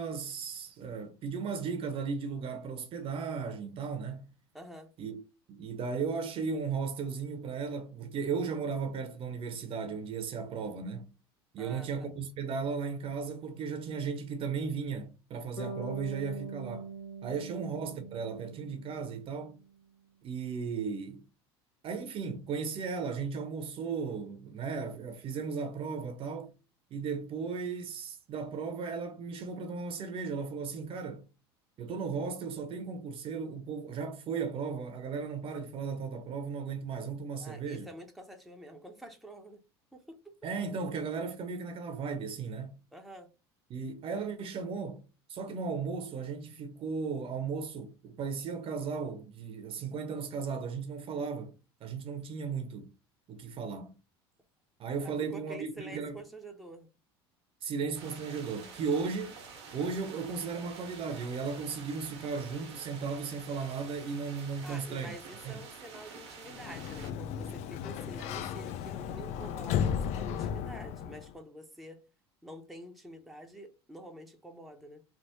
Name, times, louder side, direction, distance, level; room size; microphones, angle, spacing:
voice 1, 0.0-4.3 5.0-5.2 5.5-11.1 11.5-16.9 17.2-19.6 20.2-21.2 21.8-26.5 26.9-31.2 31.8-37.9 40.4-42.8 43.7-45.0 45.3-51.5 51.8-52.9 53.3-54.0 54.8-56.2 57.6-59.4 59.7-65.2 65.4-65.6, right 5 dB, 45° right, 0.7 m, -36 dB
voice 2, 4.5-4.9 11.6-12.1 17.3-17.6 37.4-39.6 39.9-40.3 42.9-43.3 55.0-56.9 64.6-72.0 72.4-75.0, right 1 dB, ahead, 0.7 m, -48 dB
Bass guitar, 15.6-19.7, right 4 dB, 40° left, 0.8 m, -43 dB
sound 1, 57.9-67.1, right 5 dB, 85° right, 1.1 m, -48 dB
Sliding door, 66.5-71.4, left 8 dB, 55° left, 0.4 m, -35 dB
3.4 x 2.0 x 2.9 m
hypercardioid pair, 85°, 14 cm